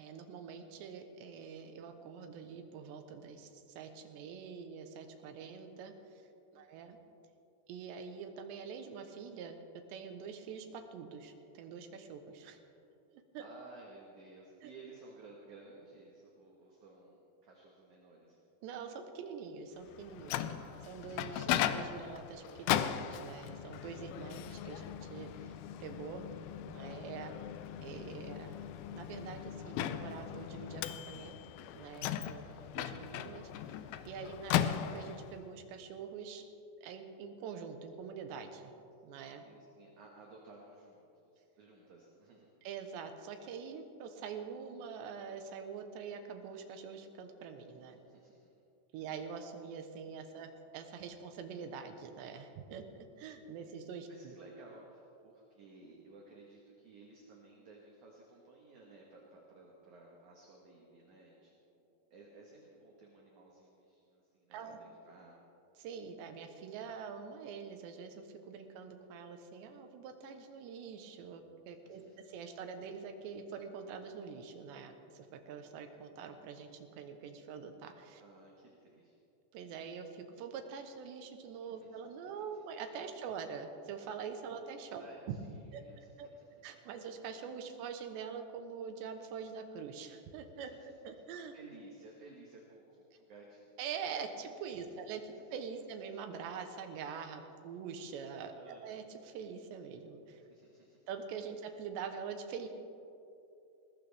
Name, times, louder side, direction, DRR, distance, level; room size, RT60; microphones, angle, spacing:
voice 1, 0.0-6.2 6.5-7.0 7.7-9.6 9.9-12.6 13.1-13.4 14.6-14.7 18.6-20.5 20.9-26.3 26.6-27.4 27.8-28.6 28.9-31.4 31.8-32.4 32.8-33.8 34.0-36.5 36.8-38.7 39.0-39.4 42.6-48.0 48.9-54.4 64.5-64.8 65.8-78.2 79.5-85.4 85.7-85.8 86.2-86.3 86.6-90.7 91.0-91.6 93.8-100.4 101.1-102.7, right 6 dB, 90° right, 6 dB, 3.3 m, -45 dB
voice 2, 13.4-18.4 20.4-20.8 32.4-32.7 39.4-42.5 47.8-48.5 49.0-49.1 50.3-50.4 54.1-65.4 71.8-72.2 78.2-79.2 81.8-81.9 82.5-82.6 85.0-86.4 90.5-90.9 91.5-93.8 94.9-95.0 95.3-95.4 98.5-98.8 100.5-101.0, right 3 dB, 55° right, -2 dB, 2.6 m, -56 dB
Microwave oven, 19.9-35.4, left 11 dB, 80° left, 2.1 m, -38 dB
21.0 x 18.5 x 3.6 m, 2.7 s
omnidirectional pair, 4.9 m